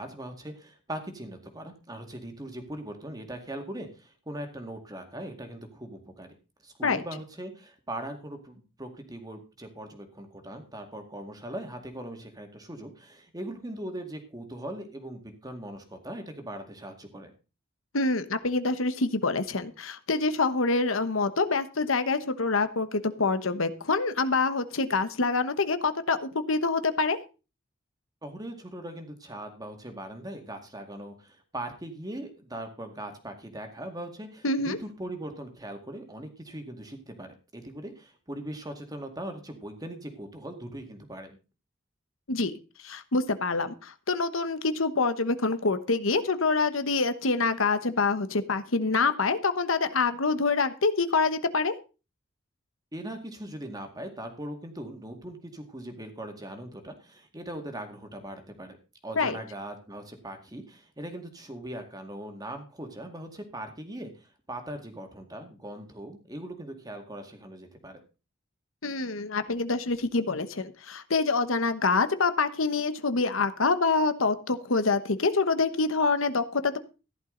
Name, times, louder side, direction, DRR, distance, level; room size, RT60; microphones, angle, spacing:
voice 1, 0.0-6.3 6.6-17.3 28.2-41.4 52.9-58.8 59.0-68.0, right 1 dB, 20° right, 5 dB, 2.1 m, -40 dB
voice 2, 17.9-27.2 34.4-34.8 42.3-42.5 42.8-51.7 59.2-59.4 68.8-76.8, left 3 dB, 80° left, 10 dB, 1.2 m, -26 dB
14.5 x 11.0 x 3.9 m, 0.33 s
head